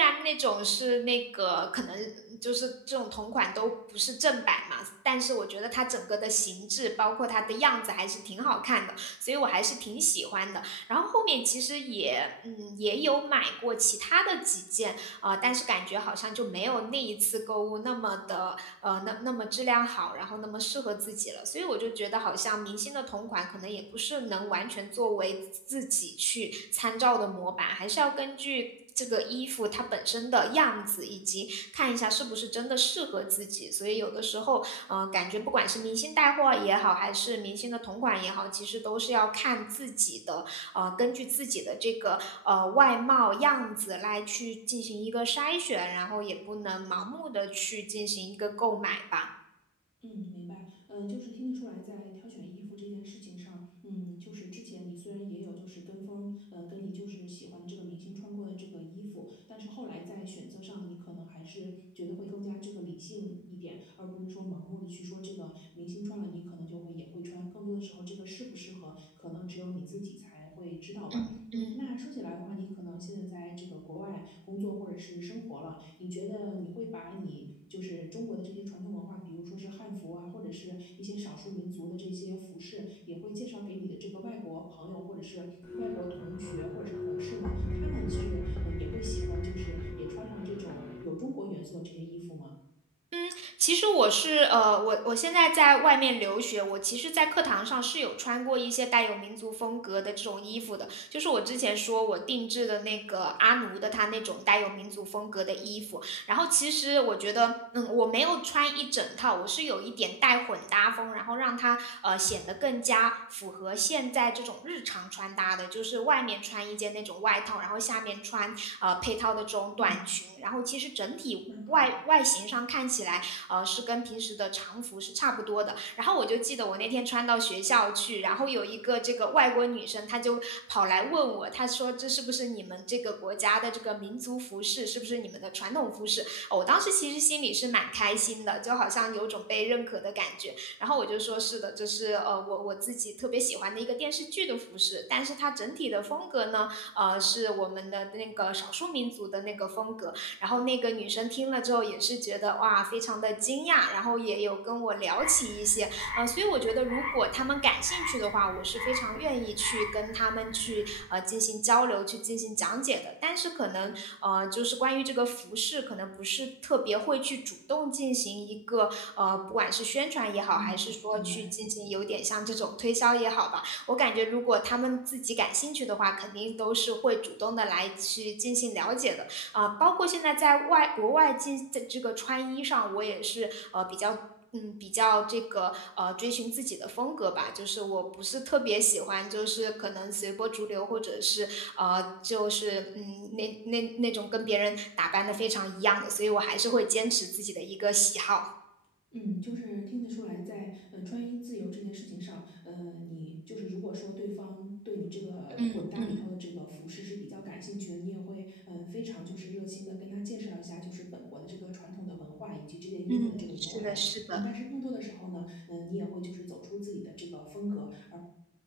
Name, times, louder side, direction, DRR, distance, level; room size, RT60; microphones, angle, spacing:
voice 1, 0.0-25.4 25.7-28.6 29.0-49.3 71.1-71.8 93.1-121.4 121.7-184.2 184.5-198.5 205.5-206.2 213.1-214.4, right 5 dB, 30° right, 8 dB, 0.3 m, -29 dB
voice 2, 50.0-71.2 71.5-85.5 85.7-92.5 119.8-119.9 121.5-121.8 170.5-170.7 171.1-171.4 199.1-214.0 214.3-218.2, equal, 25° left, -4 dB, 1.1 m, -41 dB
sound 1, 85.6-91.0, left 1 dB, 10° left, 0.6 m, -36 dB
sound 2, 155.2-161.0, left 3 dB, 60° left, 0.9 m, -38 dB
4.4 x 2.2 x 4.6 m, 0.79 s
head